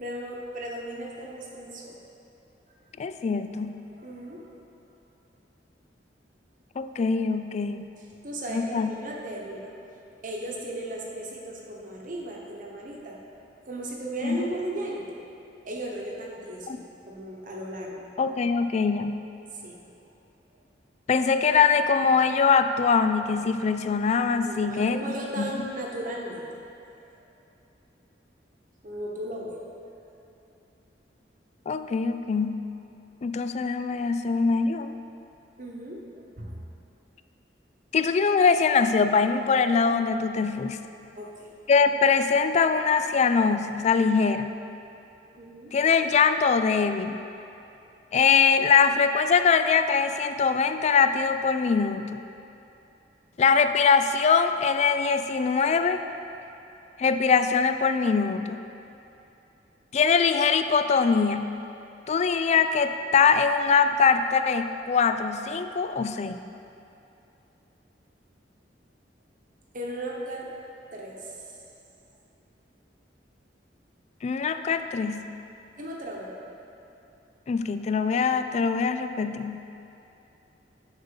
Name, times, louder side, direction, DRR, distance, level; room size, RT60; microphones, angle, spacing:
voice 1, 0.0-1.9 3.9-4.5 8.2-9.8 10.2-13.2 13.7-15.2 15.6-16.8 17.1-18.1 19.5-19.8 24.4-26.6 27.1-27.2 28.8-29.6 35.6-36.0 36.4-36.7 41.1-41.5 45.4-45.7 69.7-70.5 70.9-71.6 75.8-76.3, right 1 dB, 50° right, -2 dB, 1.1 m, -36 dB
voice 2, 3.0-3.8 6.8-8.0 8.5-8.9 14.2-14.4 16.7-16.8 18.2-19.3 21.1-25.0 25.4-25.5 31.7-32.7 33.2-35.0 37.9-40.8 41.7-44.5 45.7-47.2 48.1-52.0 53.4-56.0 57.0-58.6 59.9-61.5 62.1-66.4 74.2-75.3 77.5-79.7, left 5 dB, 40° left, 9 dB, 0.3 m, -23 dB
10.5 x 4.1 x 5.3 m, 2.8 s
head